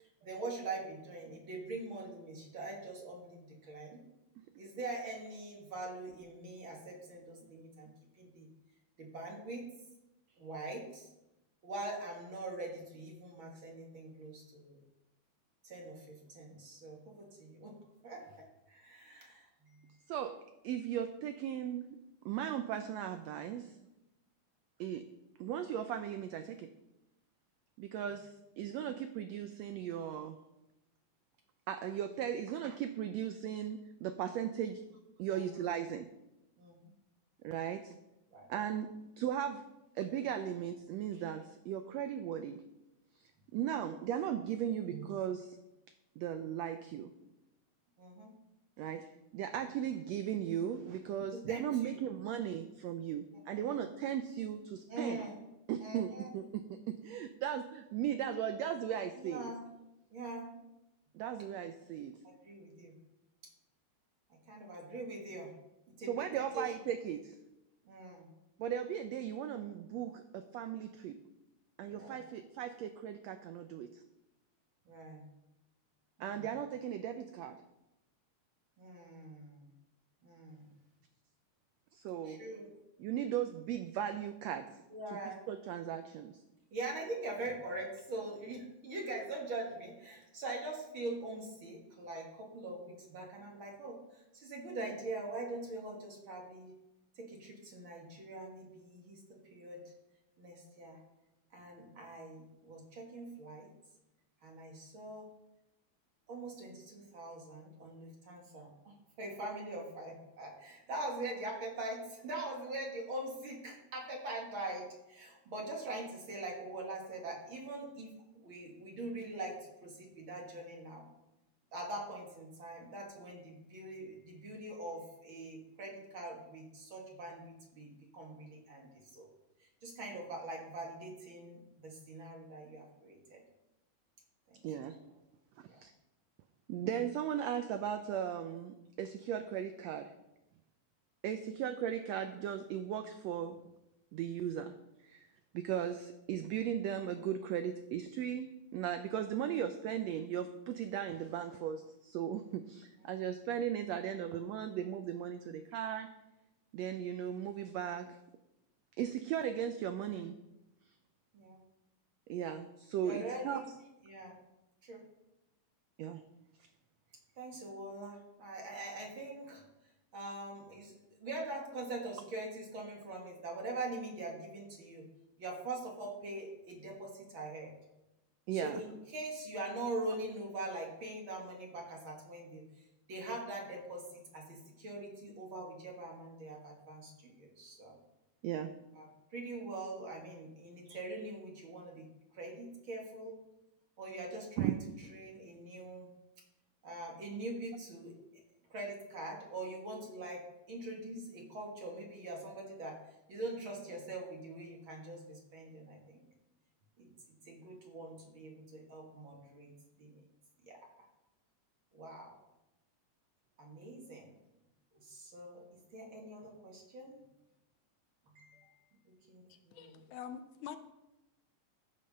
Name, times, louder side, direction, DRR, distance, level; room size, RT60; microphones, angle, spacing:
voice 1, 0.2-4.0 4.6-7.9 8.2-8.5 9.0-9.7 10.4-11.1 11.6-14.8 15.6-17.7 18.0-20.0 35.2-35.5 36.6-36.8 38.3-38.5 48.0-48.3 51.3-51.9 53.5-53.8 54.9-55.3 55.8-56.3 59.2-59.6 60.1-60.5 62.2-62.9 64.5-65.5 66.0-66.7 67.9-68.3 71.8-72.2 74.9-75.3 76.2-76.4 78.8-79.7 80.2-80.6 82.2-82.7 84.9-85.4 86.7-94.0 94.3-96.7 97.2-99.2 99.5-99.8 100.4-101.0 101.5-103.7 104.4-105.3 106.3-121.1 121.7-129.3 129.8-133.4 134.5-134.6 161.3-161.6 163.0-163.6 164.0-164.4 164.8-165.0 167.4-169.6 170.1-170.9 171.2-175.0 175.4-177.7 178.5-182.6 183.1-184.0 184.3-188.0 189.0-189.1 189.3-192.0 192.3-193.4 194.0-194.7 195.1-196.1 196.8-198.1 198.7-200.4 200.7-203.0 203.3-206.2 207.0-207.1 207.5-209.7 210.0-210.1 210.6-210.8 211.9-212.4 213.6-214.3 215.0-215.6 215.9-217.2 218.4-218.7 219.3-220.0, right 2 dB, 45° right, 0 dB, 2.3 m, -43 dB
voice 2, 20.6-21.9 22.2-23.8 24.8-25.1 25.4-26.7 27.8-30.4 31.7-34.8 35.2-36.1 37.4-37.9 38.5-39.6 39.9-42.6 43.2-45.6 46.2-47.1 48.8-49.1 49.3-55.3 55.7-59.5 61.1-62.2 66.0-67.4 68.6-71.2 71.8-74.0 76.2-77.6 81.9-82.4 83.0-84.7 85.2-86.4 134.6-135.0 135.8-135.9 136.7-140.1 141.2-143.6 144.1-144.7 145.0-145.3 145.5-156.1 156.7-158.2 159.0-160.4 162.3-163.6 166.0-166.2 178.5-178.8 188.4-188.7 194.6-194.8, right 10 dB, 85° right, 9 dB, 1.5 m, -37 dB
voice 3, 219.7-220.8, left 9 dB, 80° left, 9 dB, 2.1 m, -45 dB
14.0 x 5.6 x 5.4 m, 0.92 s
omnidirectional pair, 3.7 m